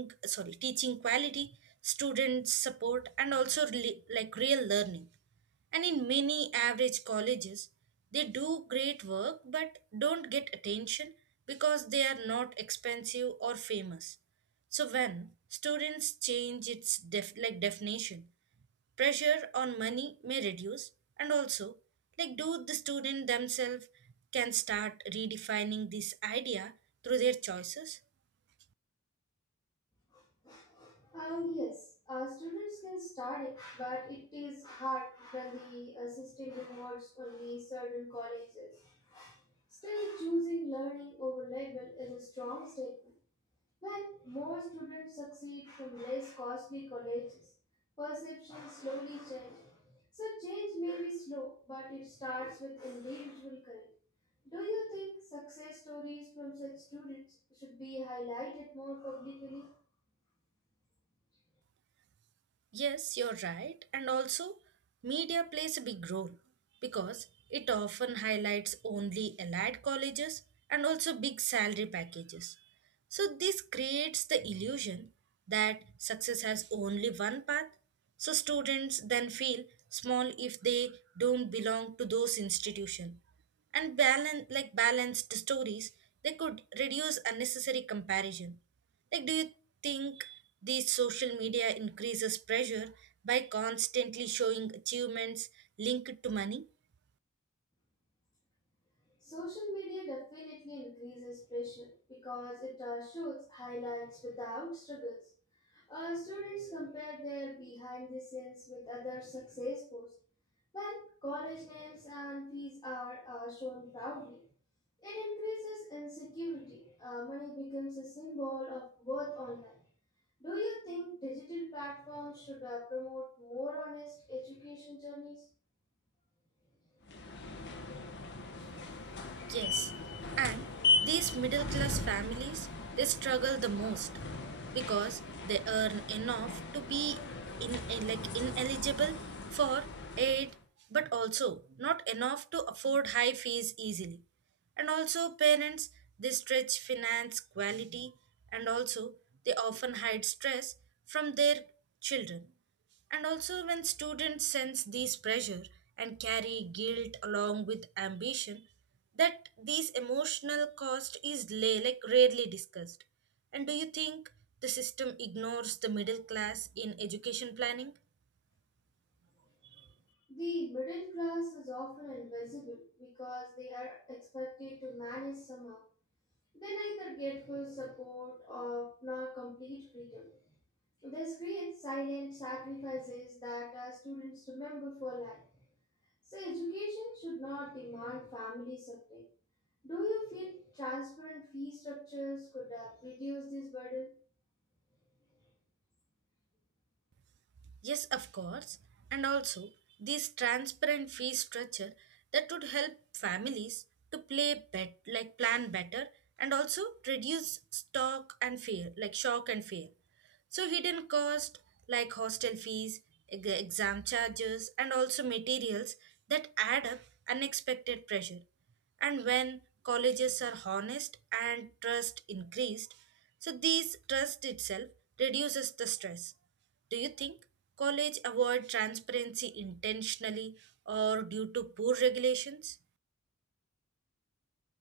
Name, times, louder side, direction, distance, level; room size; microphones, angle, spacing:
voice 1, 0.0-1.5 1.8-5.1 5.7-7.7 8.1-11.1 11.5-14.2 14.7-18.3 19.0-20.9 21.2-21.8 22.2-23.9 24.3-26.8 27.0-28.0 62.7-64.6 65.0-66.4 66.8-70.4 70.7-72.6 73.1-75.1 75.5-77.7 78.2-83.2 83.7-85.9 86.2-88.6 89.1-89.5 89.8-93.0 93.2-95.5 95.8-96.7 128.7-128.9 129.5-129.9 130.4-130.7 131.0-132.7 133.0-134.1 134.7-137.2 137.6-139.9 140.2-140.6 140.9-144.2 144.8-145.9 146.2-148.1 148.5-149.2 149.5-150.7 151.1-151.7 152.0-152.5 153.1-155.7 156.0-158.7 159.2-163.0 163.5-164.3 164.6-167.9 197.8-198.8 199.1-199.7 200.0-201.9 202.3-203.8 204.1-206.1 206.4-209.9 210.5-211.5 211.9-213.0 213.3-215.9 216.3-218.4 219.0-219.6 219.8-222.9 223.4-224.9 225.2-226.3 226.9-227.4 227.8-230.6 230.9-232.8, right 8 dB, 55° right, 0.4 m, -33 dB
voice 2, 30.1-39.4 39.7-43.1 43.8-47.5 48.0-49.8 50.1-53.9 54.4-57.2 57.5-59.7 99.2-105.3 105.7-110.1 110.7-114.4 115.0-119.8 120.4-125.5 170.3-175.8 176.5-180.4 181.0-185.4 186.3-189.2 189.8-194.1, left 1 dB, 20° left, 3.2 m, -41 dB
sound 1, 127.1-140.6, left 3 dB, 55° left, 1.7 m, -38 dB
8.9 x 8.6 x 5.5 m
head